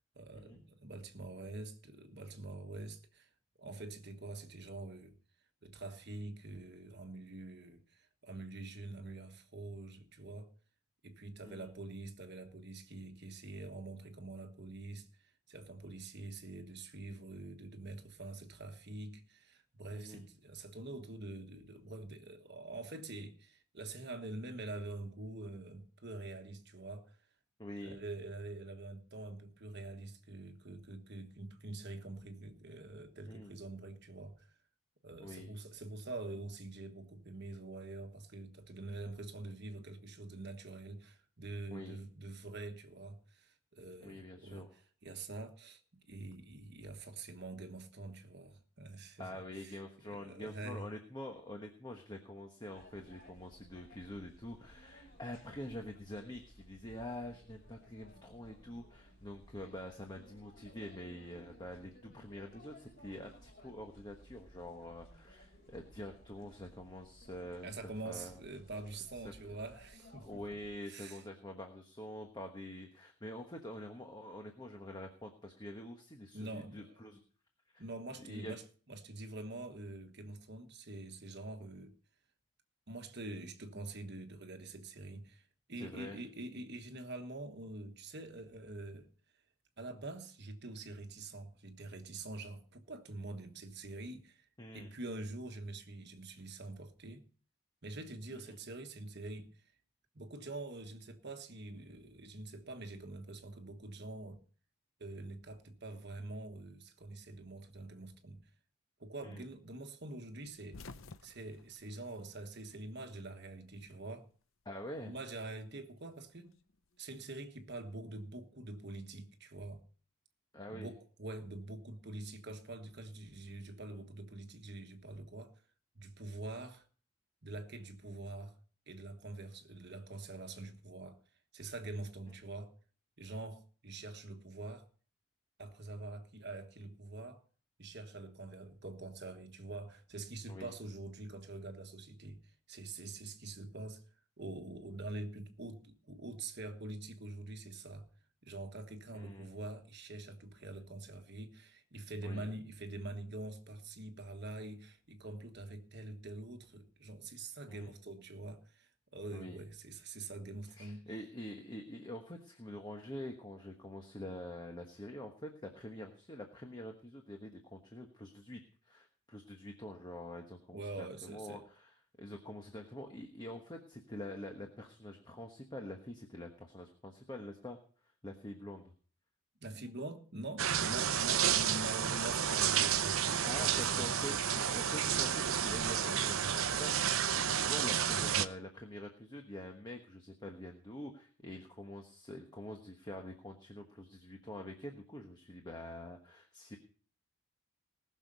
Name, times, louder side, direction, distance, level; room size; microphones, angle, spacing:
voice 1, 0.1-3.3 3.6-5.2 5.6-10.5 11.0-27.2 27.8-34.5 35.0-44.7 45.0-49.8 50.0-50.9 67.6-70.4 70.9-71.2 76.3-77.0 77.8-81.9 82.9-89.1 89.8-94.5 94.7-97.3 97.8-99.7 100.1-104.4 105.0-108.5 109.0-110.8 111.2-114.3 115.0-116.5 117.0-119.8 120.7-125.5 125.9-126.9 127.4-128.6 128.9-131.2 131.5-132.7 133.2-134.9 135.6-137.4 137.8-142.4 142.7-144.0 144.4-148.1 148.4-161.0 170.7-171.6 179.6-184.1, right 2 dB, 50° right, 1.3 m, -45 dB
voice 2, 19.9-20.2 27.6-28.0 33.3-33.5 35.2-35.5 41.7-42.0 44.0-44.7 49.2-67.7 68.0-68.4 69.2-69.3 70.2-77.2 77.7-77.8 78.2-78.6 85.8-86.2 94.6-94.9 98.3-98.6 109.2-109.4 114.6-115.1 120.5-120.9 132.3-132.4 140.5-140.7 149.1-149.5 152.2-152.5 157.7-157.9 159.3-159.6 160.8-178.9 180.9-181.1 183.4-196.8, left 1 dB, 20° left, 1.2 m, -46 dB
sound 1, 52.7-70.7, equal, 40° left, 5.8 m, -59 dB
sound 2, 110.4-112.9 113.2-114.3 115.5-117.0, left 3 dB, 65° left, 0.8 m, -54 dB
sound 3, 180.6-188.5, right 9 dB, 70° right, 0.7 m, -31 dB
19.5 x 6.6 x 5.3 m
head